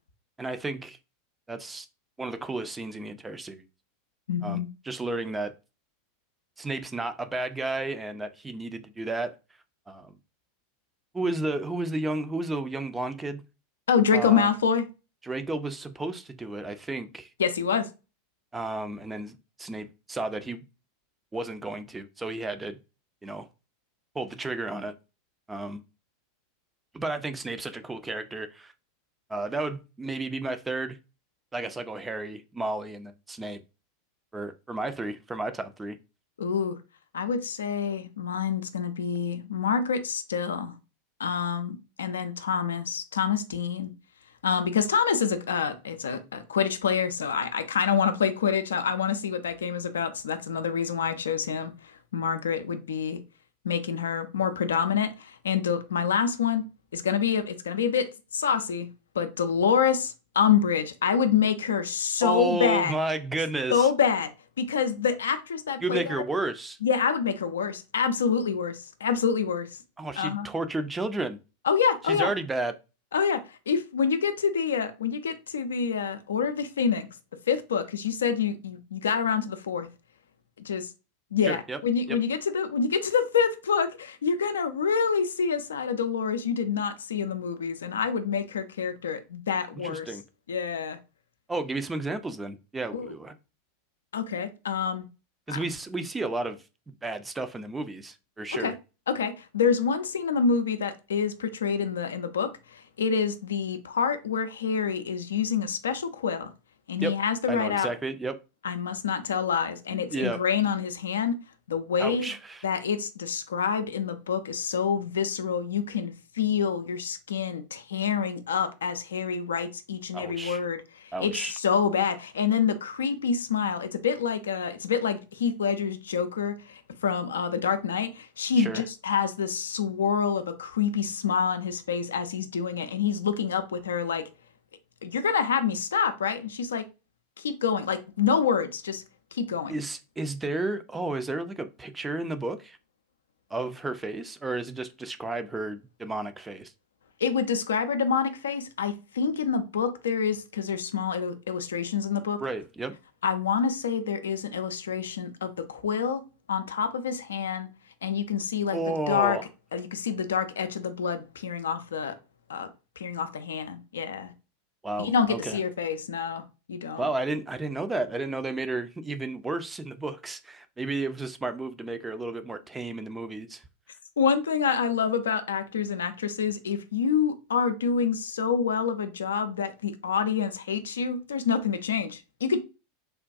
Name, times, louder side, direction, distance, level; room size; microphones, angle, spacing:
voice 1, 0.4-1.0 1.5-1.9 2.2-3.6 4.4-5.5 6.6-9.4 9.9-10.2 11.1-13.4 14.1-14.5 15.2-17.3 18.5-20.7 21.3-22.8 23.2-23.5 24.1-24.9 25.5-25.8 26.9-28.7 29.3-31.0 31.5-33.6 34.3-36.0 62.2-63.9 65.8-66.8 70.0-71.4 72.0-72.7 81.4-81.8 82.1-82.2 89.7-90.2 91.5-93.4 95.5-96.6 96.9-98.8 107.0-107.2 107.5-108.4 109.9-110.4 112.0-112.7 120.1-120.6 121.1-121.5 128.6-128.8 139.7-142.8 143.5-146.7 152.4-153.0 158.7-159.4 164.8-165.6 167.0-173.6, right 2 dB, 15° right, 0.4 m, -32 dB
voice 2, 4.3-4.7 13.9-14.9 17.4-17.9 36.4-36.8 37.1-40.7 41.2-43.9 44.4-51.7 52.1-53.2 53.6-56.7 56.9-58.9 59.2-62.9 63.7-64.3 64.6-66.2 66.8-69.8 70.2-70.5 71.7-72.3 73.1-77.1 77.5-79.9 80.6-80.9 81.3-90.1 90.5-91.0 92.9-93.1 94.1-95.0 95.5-95.6 98.6-98.7 99.1-106.5 106.9-107.9 108.6-111.4 111.7-112.3 112.6-134.3 135.0-136.9 137.4-139.0 139.3-139.7 147.2-152.4 153.2-156.2 156.5-157.7 158.0-159.4 159.7-162.1 162.5-162.7 163.0-164.3 165.0-166.4 166.7-167.1 174.2-182.6, left 7 dB, 75° left, 0.4 m, -27 dB
3.5 x 2.2 x 2.5 m
figure-of-eight pair, 85°, 0 cm